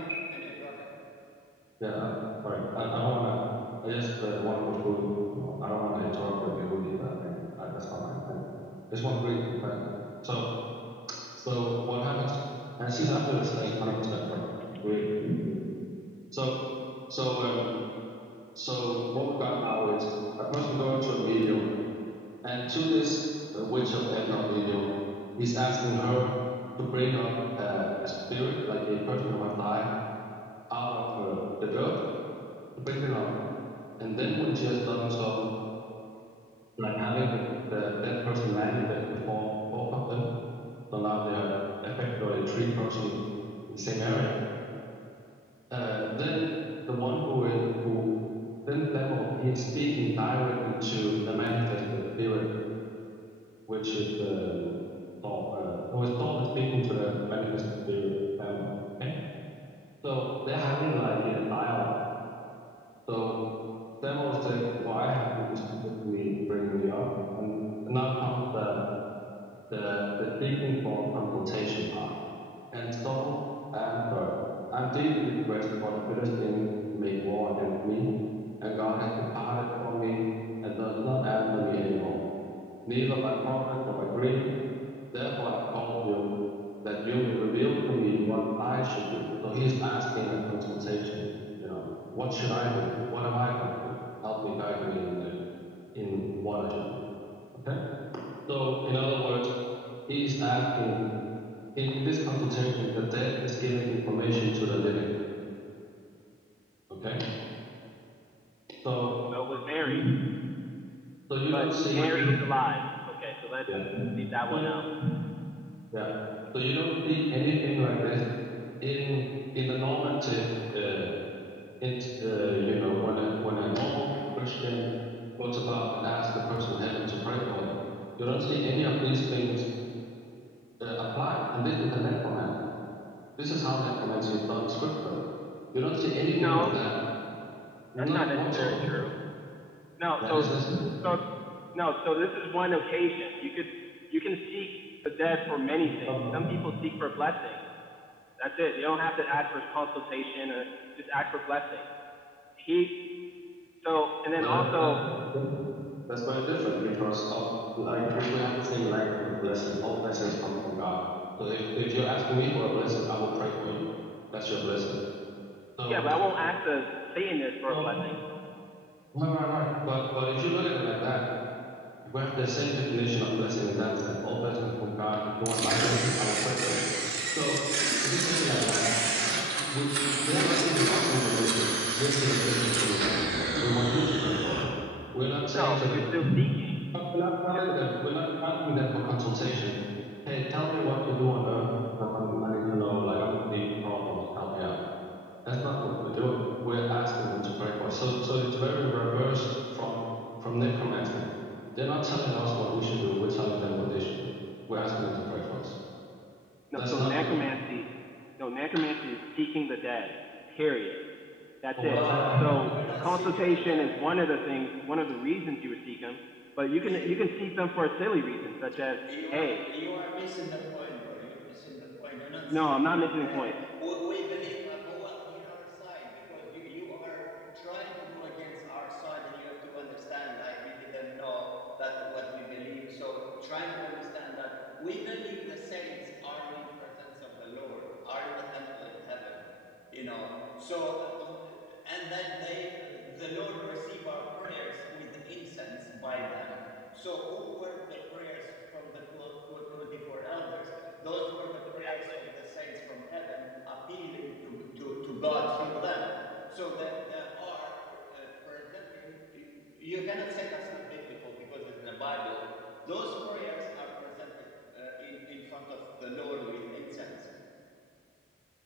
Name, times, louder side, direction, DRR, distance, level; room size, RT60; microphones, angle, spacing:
voice 1, 0.3-0.9 211.9-213.9 216.8-217.1 219.0-223.4 223.8-227.2 227.5-231.5 231.8-234.5 234.8-239.4 239.9-240.3 240.6-246.6 246.9-250.7 251.0-256.1 256.5-262.4 262.8-264.5 264.7-267.3, equal, 35° left, -3 dB, 2.0 m, -39 dB
voice 2, 1.8-2.1 2.4-3.4 3.8-8.4 8.9-9.7 10.2-10.4 11.4-12.4 12.8-14.4 14.8-15.6 16.3-16.5 17.1-17.7 18.6-20.0 20.4-21.7 22.4-23.2 23.5-24.9 25.4-26.3 26.8-29.9 30.7-31.9 32.8-33.3 34.0-35.5 36.8-37.4 37.7-40.2 40.9-41.5 41.8-43.2 43.7-44.3 45.7-46.5 46.8-48.1 48.7-52.4 53.7-54.7 55.2-57.6 57.9-58.1 58.4-58.7 59.0-59.1 60.0-62.0 63.1-63.3 64.0-67.0 67.3-67.5 67.8-68.8 69.7-72.1 72.7-73.4 73.7-74.3 74.7-76.6 76.9-78.1 78.6-80.2 80.6-82.2 82.9-84.5 85.1-86.2 86.8-91.2 91.6-91.8 92.1-94.0 94.2-95.4 95.9-97.0 97.6-97.8 98.5-99.4 100.1-101.0 101.8-105.1 107.0-107.2 108.8-109.1 109.8-110.1 111.3-112.3 113.7-114.0 114.5-114.7 115.0-115.1 115.9-116.1 116.5-118.2 118.8-119.2 119.5-121.1 121.8-124.9 125.4-127.7 128.2-129.7 130.8-132.5 133.4-135.2 135.7-136.9 137.9-138.9 140.2-140.9 145.2-145.3 146.1-146.5 154.4-155.0 155.3-155.6 156.1-157.4 157.7-161.0 161.4-163.8 164.3-164.9 165.8-166.0 167.7-168.0 169.1-171.2 172.1-176.8 177.3-177.6 178.0-178.8 179.7-179.9 180.2-181.6 182.0-183.1 183.6-184.6 185.1-186.4 186.9-189.7 190.3-191.7 192.0-194.7 195.4-199.5 199.7-200.0 200.4-201.2 201.7-204.3 204.7-205.8 206.7-207.3 211.8-212.5, equal, 20° right, -5 dB, 3.1 m, -30 dB
voice 3, 109.3-110.0 111.5-113.7 114.3-114.8 136.3-136.7 138.0-139.1 140.0-140.5 141.0-141.2 141.7-143.7 144.1-144.7 145.0-146.6 146.8-147.6 148.4-150.7 151.0-151.9 152.6-152.9 153.8-155.0 165.9-168.1 185.5-186.7 206.7-207.9 208.4-210.2 210.5-211.0 211.6-212.0 212.4-212.7 213.0-216.2 216.6-219.0 219.3-219.6 222.5-223.5 251.8-252.2, equal, ahead, 3 dB, 0.4 m, -30 dB
sound 1, 175.5-184.6, right 3 dB, 70° right, 1.8 m, -29 dB
12.0 x 8.1 x 8.0 m, 2.5 s
head